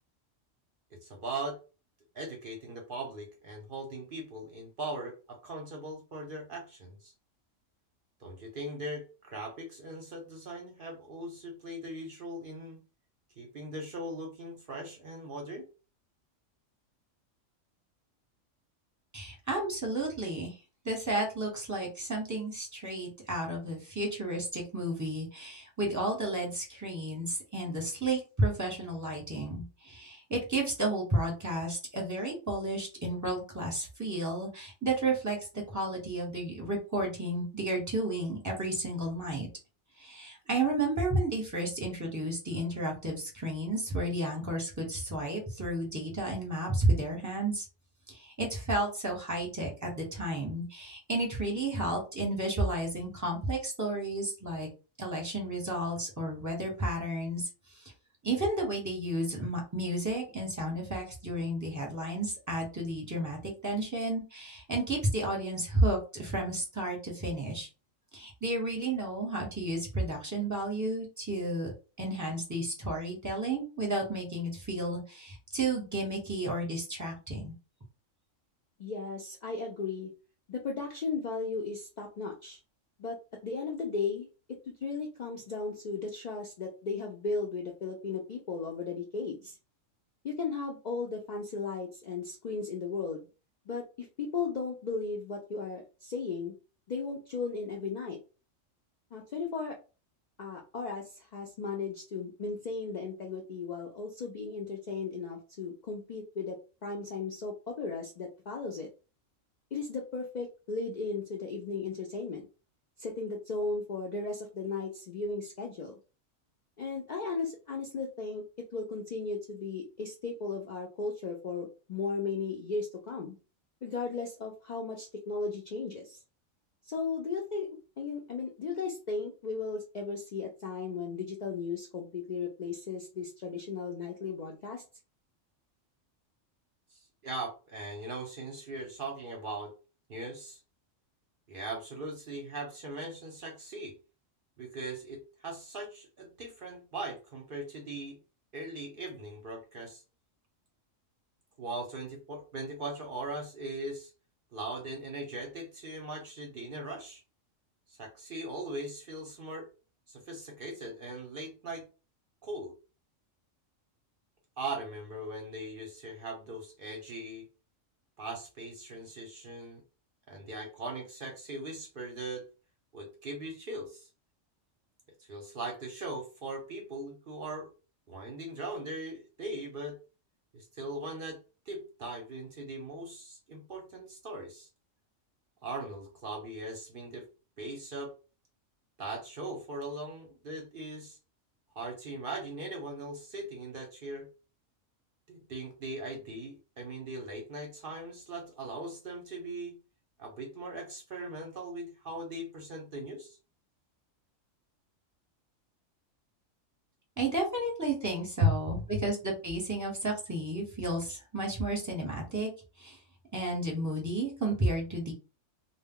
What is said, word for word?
It's about educating the public and holding people in power accountable for their actions. Don't you think their graphics and set design have also played a huge role in keeping the show looking fresh and modern? Absolutely. The set looks like something straight out of a futuristic movie with all the L E D screens and the sleek professional lighting. It gives the whole broadcast a very polished and world class feel that reflects the quality of the recording they are doing every single night. I remember when they first introduced the interactive screens where the anchors could swipe through data and maps with their hands. It felt so high tech at the time, and it really helped in visualizing complex stories like election results or weather patterns. Even the way they use mu- music and sound effects during the headlines add to the dramatic tension and keeps the audience hooked from start to finish. They really know how to use production value to enhance the storytelling without making it feel too gimmicky or distracting. Yes, I agree. The production value is top notch. But at the end of the day, it really comes down to the trust that they have built with the Filipino people over the decades. You can have all the fancy lights and screens in the world, but if people don't believe what you are saying, they won't tune in every night. Uh, twenty-four uh, Horas has managed to maintain the integrity while also being entertained enough to compete with the primetime soap operas that follows it. It is the perfect lead in to the evening entertainment, setting the tone for the rest of the night's viewing schedule. And I honest, honestly think it will continue to be a staple of our culture for more many years to come, regardless of how much technology changes. So, do you think, I mean, I mean, do you guys think we will ever see a time when digital news completely replaces these traditional nightly broadcasts? Yeah, and you know, since we're talking about news, we absolutely have to mention Saxi because it has such a different vibe compared to the early evening broadcast. While twenty-four twenty-four Horas is loud and energetic to match the dinner rush, Saxi always feels more sophisticated and late night cool. I remember when they used to have those edgy, fast-paced transition and the iconic sexy whisper that would give you chills. It feels like the show for people who are winding down their day but still wanna deep dive into the most important stories. Arnold Clubby has been the face of that show for a long that is hard to imagine anyone else sitting in that chair. Do you think the idea, I mean the late night time slot allows them to be a bit more experimental with how they present the news? I definitely think so because the pacing of Saxi feels much more cinematic and moody compared to the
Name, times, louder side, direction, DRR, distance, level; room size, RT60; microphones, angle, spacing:
voice 1, 0.9-1.6 2.1-7.1 8.2-12.8 13.4-15.6 136.9-139.7 140.1-140.6 141.5-144.0 144.6-148.2 148.5-150.0 151.6-154.1 154.5-157.2 158.0-159.7 160.1-161.8 162.4-162.7 164.6-167.4 168.2-169.8 170.3-172.5 172.9-174.1 175.2-177.7 178.1-180.0 180.5-181.4 181.7-184.7 185.6-187.3 187.6-188.1 189.0-191.2 191.8-194.3 195.3-199.8 200.2-203.4 208.4-209.0, right 1 dB, 55° right, 2 dB, 0.7 m, -39 dB
voice 2, 19.1-20.6 20.8-35.4 35.7-39.5 40.0-47.6 48.1-54.7 55.0-57.5 57.7-57.9 58.2-67.7 68.1-71.7 72.0-77.5 207.2-212.5 212.8-213.0 213.3-215.1, right 1 dB, 20° right, -1 dB, 0.7 m, -32 dB
voice 3, 78.8-80.1 80.5-82.6 83.0-83.2 83.4-84.3 84.6-89.6 90.2-93.2 93.7-96.5 96.9-98.2 99.1-99.8 100.4-106.6 106.8-108.9 109.7-112.5 113.0-116.0 116.8-118.4 118.7-123.4 123.8-126.2 126.8-127.7 128.0-134.8, left 4 dB, 85° left, 0 dB, 0.3 m, -36 dB
2.1 x 2.1 x 3.5 m, 0.33 s
omnidirectional pair, 1.3 m